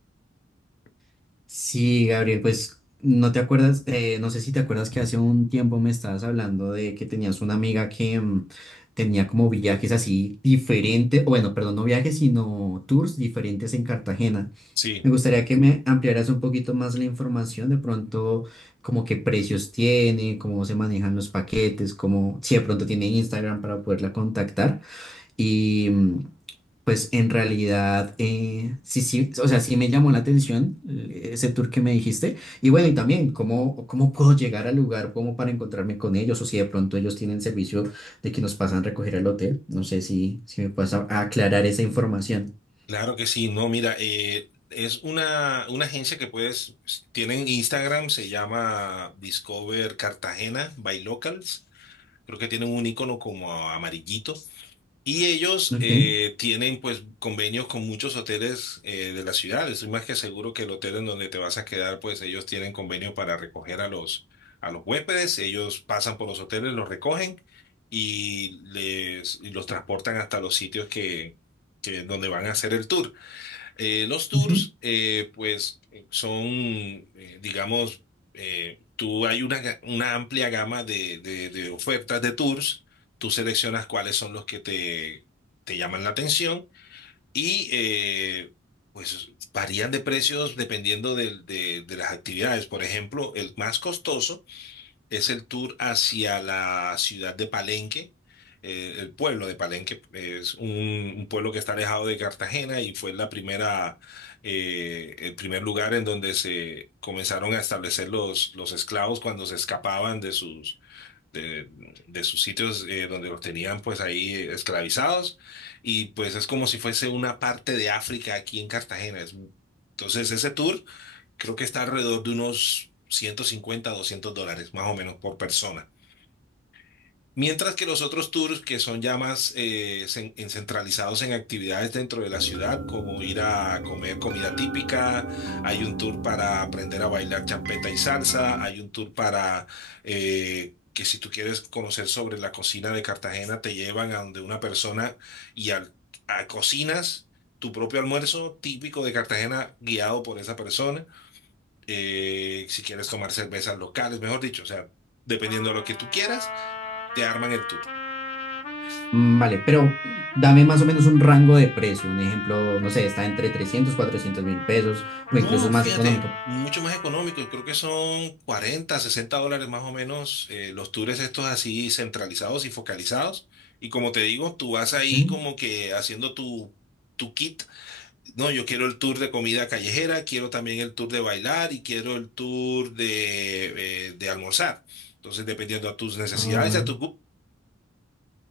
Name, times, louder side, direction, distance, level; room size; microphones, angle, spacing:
voice 1, 1.5-2.7 3.0-14.5 15.0-26.3 26.9-42.5 55.7-56.1 74.3-74.6 158.8-166.2 175.1-175.4 186.3-186.9, left 1 dB, ahead, 0.7 m, -22 dB
voice 2, 42.9-44.4 44.7-52.0 52.3-54.7 55.1-64.2 64.6-67.4 67.9-71.3 71.8-78.0 78.3-82.8 83.2-85.2 85.7-88.5 88.9-98.1 98.6-119.5 120.0-122.8 123.1-125.8 126.7-126.8 127.4-140.7 140.9-145.9 146.3-147.2 147.6-151.3 151.9-154.8 155.3-156.7 157.2-157.8 158.9-159.1 165.3-166.2 166.5-176.7 177.2-178.1 178.3-187.1, left 5 dB, 55° left, 0.5 m, -28 dB
sound 1, 132.3-138.7, right 3 dB, 70° right, 0.6 m, -33 dB
Trumpet, 155.4-167.9, left 4 dB, 35° left, 1.1 m, -34 dB
3.7 x 2.6 x 3.1 m
head